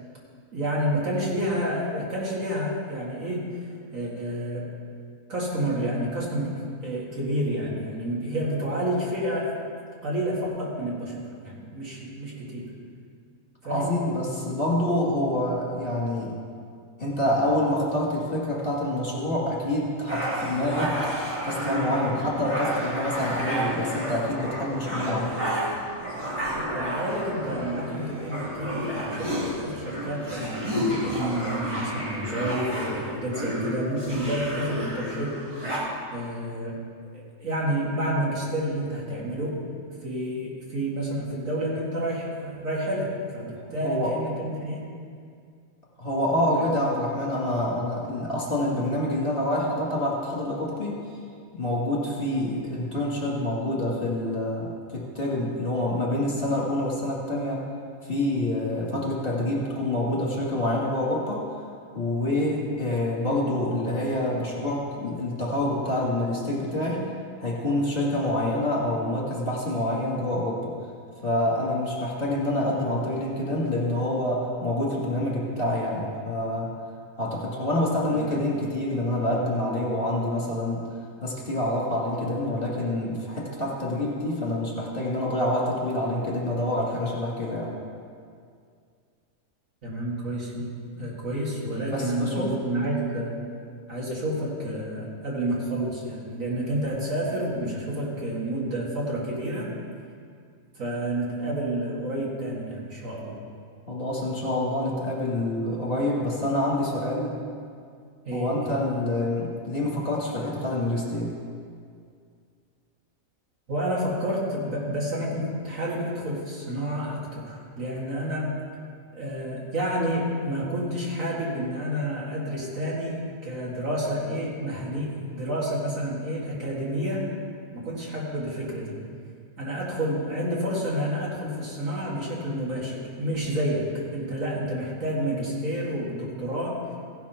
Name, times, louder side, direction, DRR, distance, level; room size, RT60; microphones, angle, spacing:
voice 1, 0.5-3.5 3.9-4.7 5.3-9.6 10.0-11.1 11.4-12.7 13.6-14.0 26.7-35.7 36.1-36.8 37.4-39.6 40.0-44.8 46.5-46.6 78.1-78.5 89.8-93.4 93.9-99.7 100.8-103.4 108.2-108.7 113.7-118.5 119.1-127.3 127.7-129.0 129.6-133.9 134.1-136.8, right 1 dB, 65° right, -5 dB, 2.5 m, -29 dB
voice 2, 13.7-16.4 17.0-21.0 21.4-25.4 43.8-44.1 46.0-51.1 51.5-57.7 58.0-61.5 61.9-67.1 67.4-70.7 71.2-76.7 77.2-80.8 81.2-87.7 91.9-92.6 103.9-107.3 108.3-111.3, left 1 dB, 40° left, -4 dB, 2.1 m, -27 dB
sound 1, 20.1-35.8, equal, 20° right, 3.6 m, -31 dB
15.5 x 6.0 x 5.7 m, 2.2 s
omnidirectional pair, 1.5 m